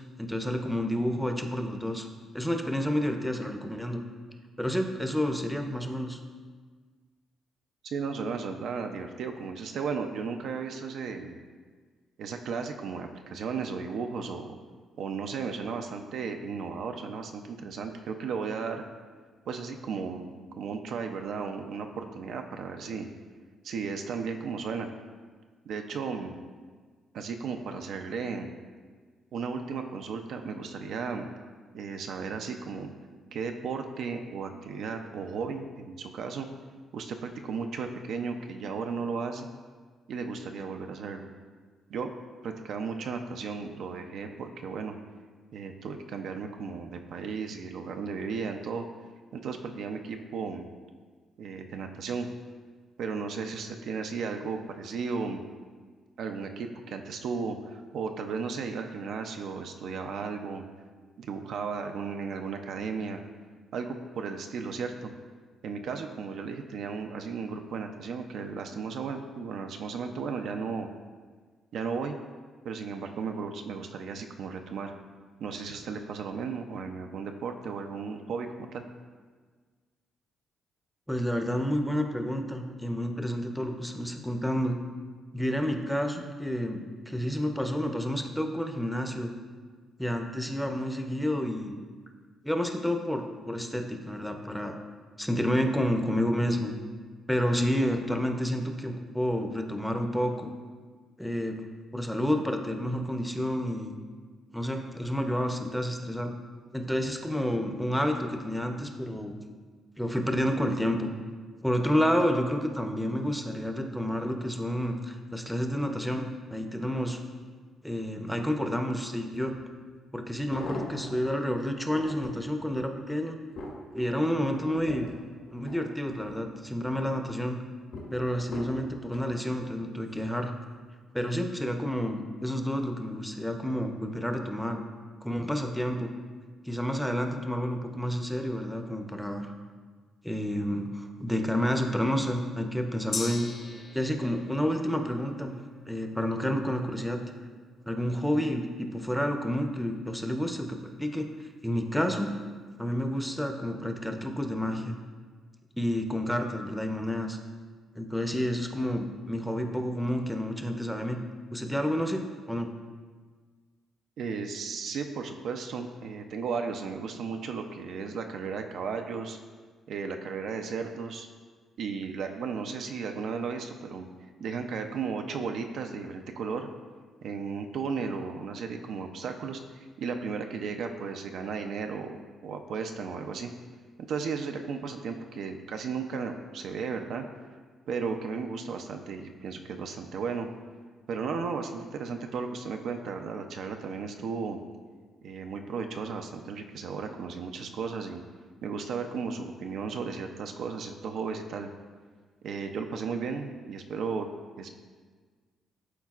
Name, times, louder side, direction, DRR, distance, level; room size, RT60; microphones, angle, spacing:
voice 1, 0.2-2.1 2.3-4.0 4.6-6.2 81.1-84.8 85.3-89.3 90.0-91.8 92.4-94.8 95.2-96.7 97.3-100.5 101.2-101.6 101.9-104.0 104.5-106.3 106.7-109.3 110.0-111.1 111.6-117.2 117.8-119.5 120.1-123.4 123.9-125.1 125.5-127.6 128.1-130.5 131.1-134.8 135.2-136.1 136.7-139.5 140.2-143.5 143.9-145.5 145.9-147.2 147.9-151.3 151.6-152.3 152.8-155.0 155.8-157.4 158.0-161.2 161.5-162.7, equal, ahead, 4 dB, 0.6 m, -30 dB
voice 2, 7.8-11.4 12.2-14.6 15.0-18.8 19.5-20.3 20.6-23.1 23.6-24.9 25.7-26.4 27.1-28.5 29.3-31.3 31.7-32.9 33.3-36.5 36.9-39.5 40.1-41.3 41.9-42.1 42.4-44.9 45.5-48.9 49.3-50.7 51.4-52.3 53.0-55.4 56.2-60.6 61.2-63.2 63.7-65.1 65.6-70.9 71.7-72.2 72.6-74.9 75.4-78.9 164.2-169.4 169.9-171.3 171.8-174.1 174.4-176.7 177.2-183.5 184.0-187.2 187.9-190.5 191.1-194.6 195.2-198.2 198.6-201.7 202.4-204.3 204.6-204.7, right 5 dB, 70° right, 5 dB, 0.5 m, -35 dB
sound 1, 120.3-121.3 121.8-122.4 123.0-126.4 126.8-127.3 127.9-129.3 130.0-130.4 130.7-130.8, left 2 dB, 75° left, 1.7 m, -42 dB
Gong, 143.1-150.9 151.2-151.3, left 3 dB, 45° left, 1.1 m, -44 dB
11.5 x 3.9 x 2.4 m, 1.5 s
cardioid pair, 90°, 0 cm